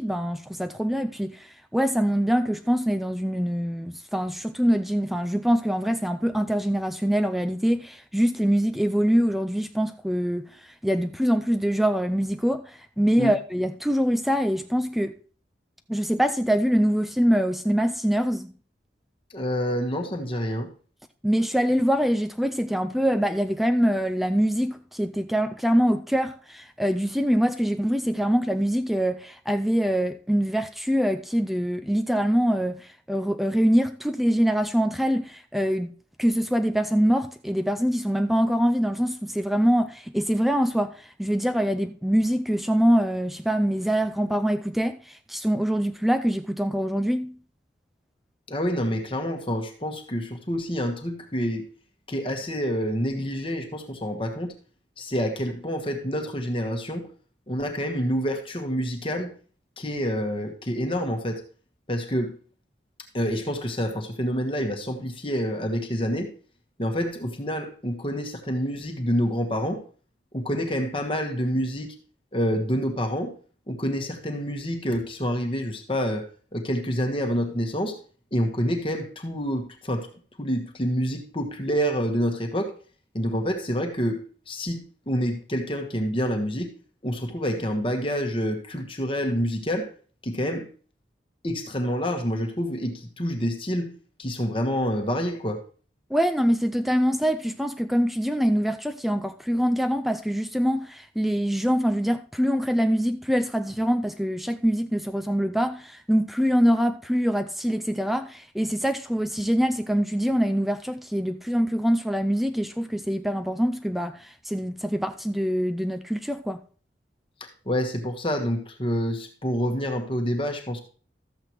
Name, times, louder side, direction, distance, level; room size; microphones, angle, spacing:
voice 1, 0.0-10.5 10.8-15.1 15.9-18.5 21.2-35.9 36.2-47.3 96.1-116.6, equal, ahead, 0.4 m, -24 dB
voice 2, 19.3-20.7 48.5-51.6 52.1-54.5 55.0-57.1 57.5-59.3 59.8-61.4 61.9-62.4 63.1-66.3 66.8-69.8 70.3-71.9 72.3-73.3 73.7-78.0 78.3-80.1 80.4-82.7 83.1-86.7 87.0-89.9 90.2-90.7 91.4-93.9 94.2-95.6 117.4-120.8, equal, 30° left, 1.3 m, -27 dB
13.0 x 7.8 x 3.0 m
head